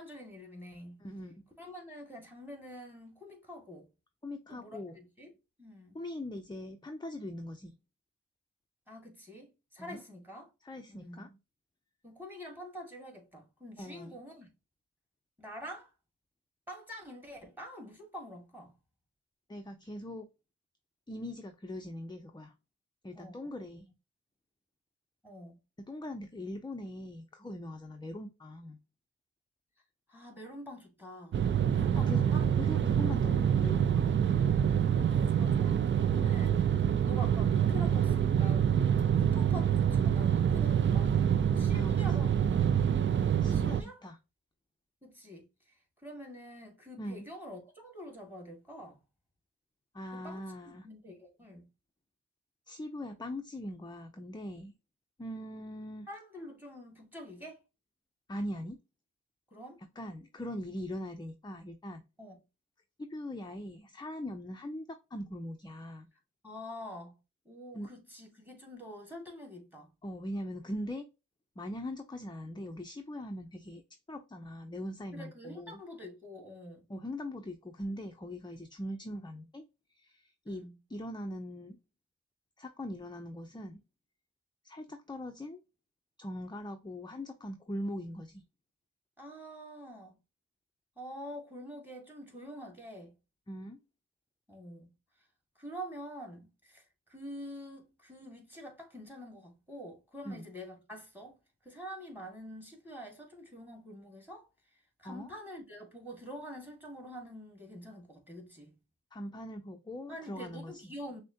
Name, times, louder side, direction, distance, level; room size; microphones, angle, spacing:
voice 1, 0.0-1.0 1.6-3.9 4.5-5.3 5.6-6.0 8.9-10.5 10.9-11.3 12.0-14.5 15.4-15.9 16.7-18.7 23.2-23.3 25.2-25.6 30.1-31.4 31.7-32.5 34.2-36.6 37.0-38.7 39.2-42.3 43.5-44.0 45.0-49.0 50.1-50.4 50.8-51.7 56.1-57.6 59.5-59.8 62.2-62.4 66.4-67.2 67.5-69.9 75.1-76.9 80.5-80.8 89.2-90.2 91.0-93.2 94.5-94.9 95.6-96.8 97.1-101.4 101.6-104.5 105.0-108.8 110.1-111.2, equal, 5° right, 2.0 m, -46 dB
voice 2, 1.0-1.4 4.2-5.0 5.9-7.7 9.8-10.0 10.6-11.4 13.8-14.1 19.5-20.3 21.1-22.5 23.0-23.9 25.9-28.8 32.0-32.3 32.6-34.4 41.7-42.3 43.4-44.2 47.0-47.3 49.9-50.9 52.7-54.7 55.2-56.1 58.3-58.8 60.0-62.0 63.0-66.1 67.7-67.9 70.0-71.1 71.6-73.8 74.1-75.8 76.9-79.6 79.9-80.6 80.9-81.8 82.6-83.8 84.6-85.6 86.2-88.4 93.5-93.8 100.2-100.5 105.0-105.3 109.1-110.9, left 1 dB, 15° left, 0.6 m, -41 dB
sound 1, 31.3-43.8, right 8 dB, 40° right, 0.4 m, -26 dB
6.1 x 2.2 x 2.7 m
cardioid pair, 70°, 31 cm